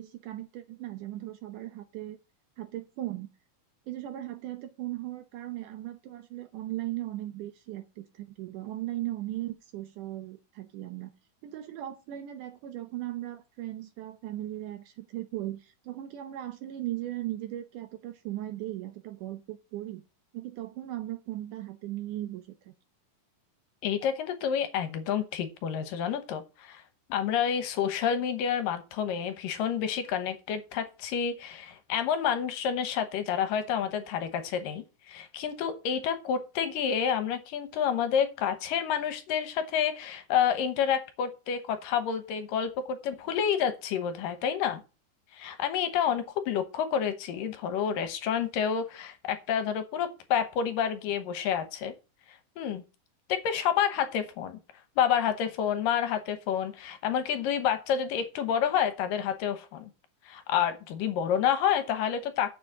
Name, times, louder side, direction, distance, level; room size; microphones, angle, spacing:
voice 1, 0.0-2.2 2.6-3.3 3.9-11.1 11.4-20.0 20.3-22.7, right 14 dB, 75° right, 2.0 m, -37 dB
voice 2, 23.8-26.8 27.1-44.8 45.3-51.9 52.6-52.8 53.3-54.6 55.0-59.9 60.3-62.5, left 8 dB, 70° left, 2.5 m, -29 dB
7.2 x 6.2 x 7.4 m
omnidirectional pair, 4.2 m